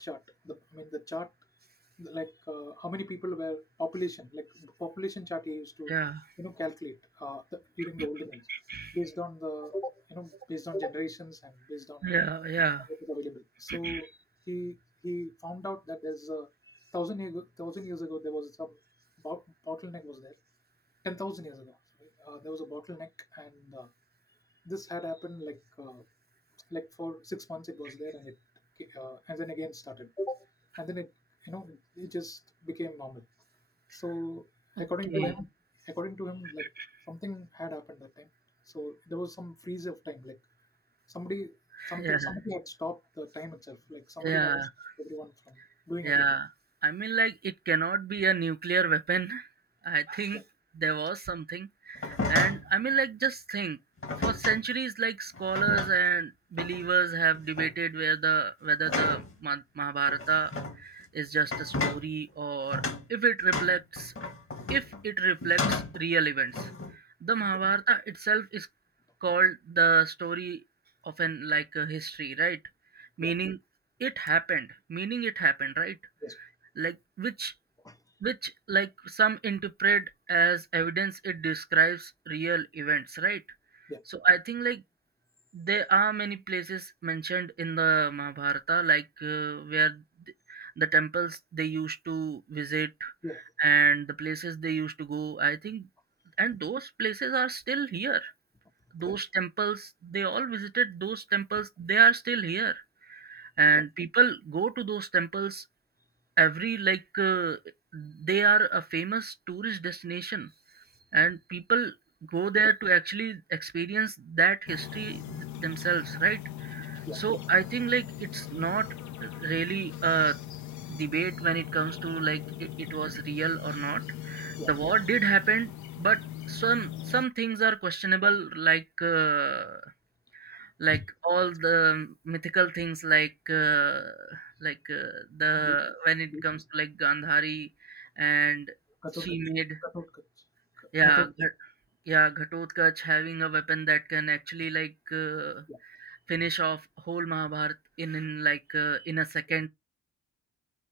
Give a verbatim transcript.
chart. The I mean the chart, like uh, how many people were population, like the population chart he used to Yeah. you know calculate uh, the, during the olden age based on the you know based on generations and based on Yeah. Yeah. what is available. So he he found out that there's a thousand year, thousand years ago there was some bot- bottleneck was there. Ten thousand years ago, sorry, uh, there was a bottleneck, and uh, this had happened like uh, like for six months it was there, and it uh, and then again started, and then it you know it just became normal. So according to Okay. him, according to him, like something had happened that time. So there was some freeze of time, like somebody something Yeah. somebody had stopped the time itself, like somebody had Yeah. stopped everyone from doing anything. Yeah. I mean, like, it cannot be a nuclear weapon. I think there was something. And I mean, like, just think. For centuries, like, scholars and believers have debated where the whether the Ma- Mahabharata is just a story, or if it reflects if it reflects real events. The Mahabharata itself is called the story of an like a history, right? Yeah. Meaning it happened. Meaning it happened, right? Yes. Like which which like some interpret as evidence it describes real events, right? Yeah. So I think, like, there are many places mentioned in the Mahabharata, like uh, where th- the temples they used to visit Yeah. and the places they used to go. I think, and those places are still here. Okay. Those temples, they all visited those temples. They are still here, Yeah. and people go to those temples every like uh, they are a famous tourist destination, and people go there to actually experience that history th- themselves, right? Yeah. So I think, like, it's not really a debate when it comes to, like, it, it was real or not. The Yeah. war did happen, but some some things are questionable, like uh, like all the mythical things, like uh, like uh, the when it comes to, like, Gandhari, and she Ghatotkaч. made, Ghatotkaч. yeah, Ghatotkač. Ghat- yeah, Ghatotkaч having a weapon that can actually, like, uh, Yeah. finish off whole Mahabharat in in like uh, in a second.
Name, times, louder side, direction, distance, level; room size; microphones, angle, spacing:
voice 1, 0.0-1.3 2.0-5.9 6.4-8.4 8.9-12.1 13.0-14.2 14.5-14.8 15.0-18.8 19.2-20.4 21.0-23.9 24.6-26.0 26.7-28.4 28.8-30.5 30.8-31.1 31.4-33.2 33.9-34.5 34.7-35.5 35.8-36.7 37.1-38.3 38.7-40.4 41.1-41.6 41.9-44.6 45.0-45.6 45.9-46.2 50.3-50.4 73.2-73.3 76.2-76.4 77.8-78.0 83.9-84.0 93.2-93.4 99.0-99.2 103.7-103.8 117.0-117.2 122.8-122.9 124.6-124.7 130.9-131.0 135.6-135.8 136.3-136.4 139.0-139.4 139.8-140.2 140.8-141.3 145.7-145.8, left 1 dB, 10° left, 0.6 m, -39 dB
voice 2, 5.9-6.2 8.5-9.0 12.0-12.9 13.7-14.0 34.8-34.9 35.1-35.3 36.6-36.7 41.8-42.3 44.2-44.7 46.0-46.5 46.8-49.5 49.8-50.4 50.8-53.8 54.2-60.5 60.8-62.8 63.1-64.1 64.7-66.7 67.2-68.7 69.2-70.6 71.0-72.6 73.0-73.6 74.0-76.0 76.8-77.5 78.2-83.4 84.1-84.8 85.5-90.0 90.5-93.1 93.6-95.8 96.4-98.3 98.9-102.8 103.1-105.6 106.4-107.6 107.9-110.5 111.1-111.9 112.3-118.1 118.3-118.9 119.2-120.4 120.9-125.7 126.0-129.8 130.3-131.0 131.2-138.7 139.1-139.8 140.9-141.5 142.1-145.6 146.0-149.7, right 5 dB, 35° right, 0.4 m, -28 dB
sound 1, 52.0-52.7 54.0-54.6 55.3-56.1 56.6-56.9 57.3-57.7 58.9-59.3 60.1-60.8 61.5-62.1 62.7-63.0 63.5-65.0 65.4-66.0 66.5-66.9, left 3 dB, 45° left, 1.6 m, -32 dB
sound 2, 114.7-127.2, left 12 dB, 70° left, 0.6 m, -40 dB
4.4 x 2.7 x 4.2 m
cardioid pair, 60°, 30 cm